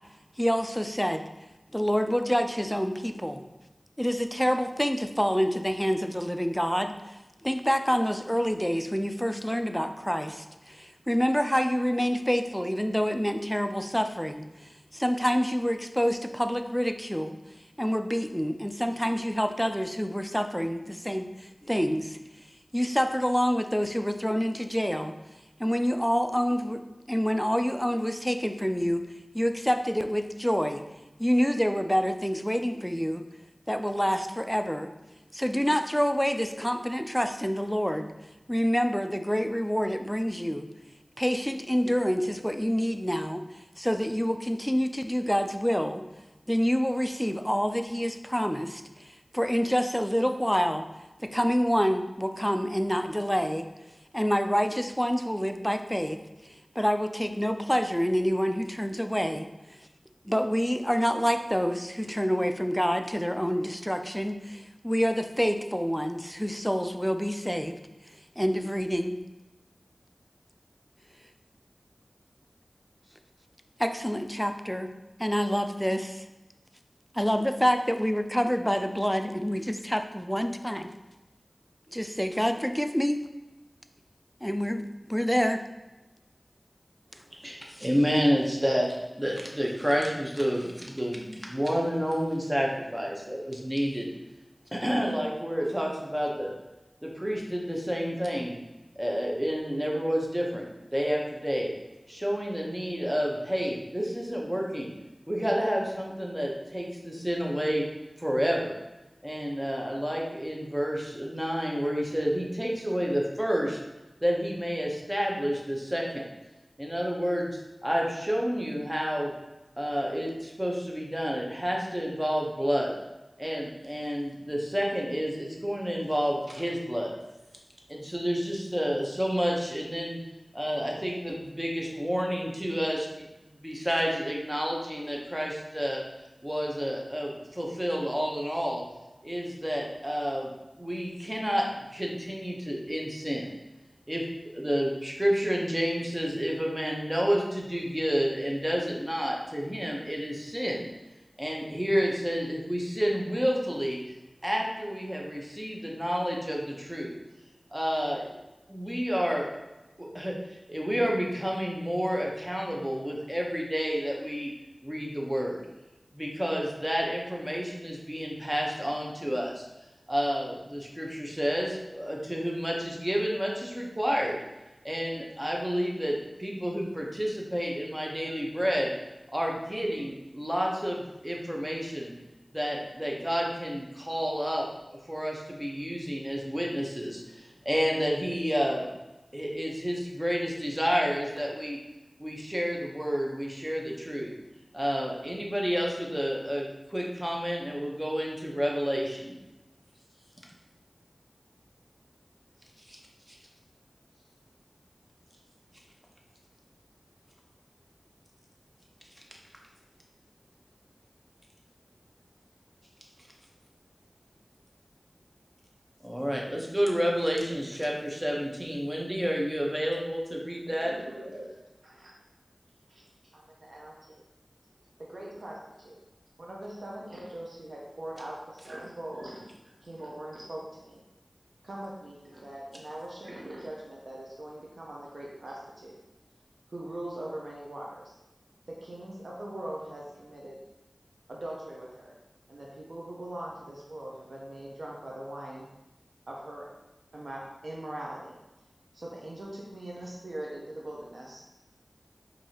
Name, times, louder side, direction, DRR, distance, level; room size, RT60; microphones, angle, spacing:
voice 1, 0.4-1.2 1.7-3.4 4.0-7.2 7.4-17.4 17.8-22.2 22.7-25.1 25.6-26.8 27.1-29.1 29.3-30.8 31.2-33.2 33.7-34.9 35.3-38.1 38.5-40.7 41.2-43.4 43.8-46.0 46.5-50.9 51.2-53.7 54.1-56.2 56.8-59.5 60.2-67.8 68.4-69.1 73.8-74.9 75.2-76.2 77.1-80.9 81.9-83.2 84.4-85.6, equal, 5° left, 7 dB, 0.3 m, -27 dB
voice 2, 87.4-88.9 89.2-94.1 94.7-96.5 97.0-98.6 99.0-100.6 100.9-101.7 102.1-104.9 105.3-107.8 108.2-108.8 109.2-113.8 114.2-116.2 116.8-117.5 117.8-119.3 119.8-123.0 123.4-127.1 127.9-130.2 130.5-133.1 133.6-136.0 136.4-138.8 139.2-140.5 140.8-143.5 144.1-150.9 151.4-154.0 154.4-157.1 157.7-158.3 158.7-159.5 160.0-160.3 160.7-164.5 164.8-165.6 166.1-169.6 170.1-174.4 174.8-178.9 179.3-182.1 182.5-184.7 185.1-188.9 189.3-191.8 192.2-194.3 194.7-199.3 202.9-203.0 203.3-203.4 216.0-220.9, equal, 15° right, -1 dB, 0.8 m, -29 dB
voice 3, 220.7-221.6 221.8-222.1 222.9-223.0 223.3-224.2 225.0-226.0 226.4-229.4 229.8-231.0 231.6-236.0 236.7-238.1 238.7-240.6 241.3-242.1 242.5-245.7 246.3-246.7 247.1-248.4 248.9-251.4, right 1 dB, 80° right, -4 dB, 0.6 m, -41 dB
4.7 x 2.6 x 2.8 m, 1.0 s
wide cardioid pair, 50°, 0 cm